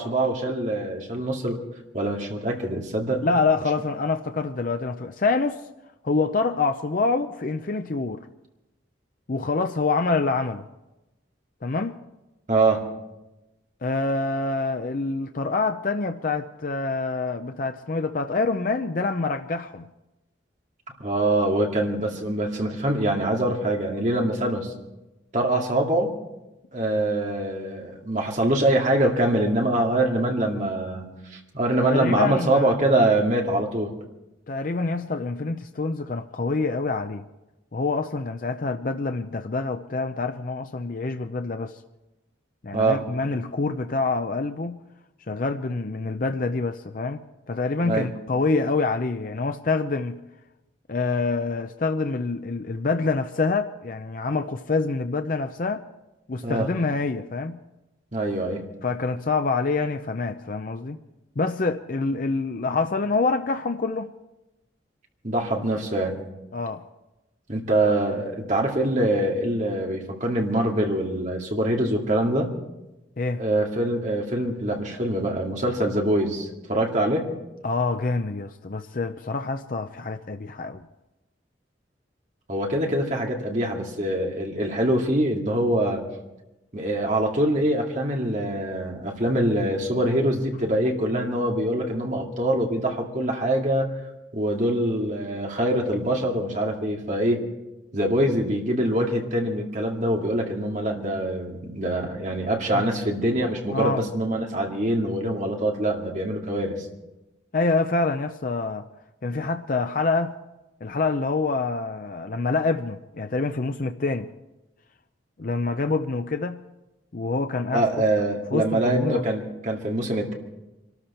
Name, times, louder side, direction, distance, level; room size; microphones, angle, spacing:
voice 1, 0.0-1.6 1.9-3.2 12.5-12.8 21.0-24.7 25.3-26.1 26.7-33.9 42.7-43.0 47.8-48.1 56.4-56.7 58.1-58.6 65.2-66.2 67.5-72.5 73.4-77.3 82.5-86.1 86.7-93.9 94.3-97.4 97.9-106.8 117.7-120.3, right 1 dB, 40° right, 2.3 m, -24 dB
voice 2, 3.2-5.6 6.0-8.2 9.3-10.6 11.6-12.0 13.8-19.9 31.8-32.8 34.5-37.2 37.7-41.7 42.6-44.8 45.3-47.2 47.5-50.2 50.9-55.8 56.3-57.6 58.8-61.0 61.4-64.1 66.5-66.8 73.2-73.4 77.6-80.9 102.7-102.9 103.7-104.0 107.5-108.8 109.2-110.4 110.8-114.3 115.4-116.6 117.1-117.8 118.5-119.2, left 3 dB, 45° left, 0.6 m, -26 dB
25.0 x 13.0 x 4.3 m
head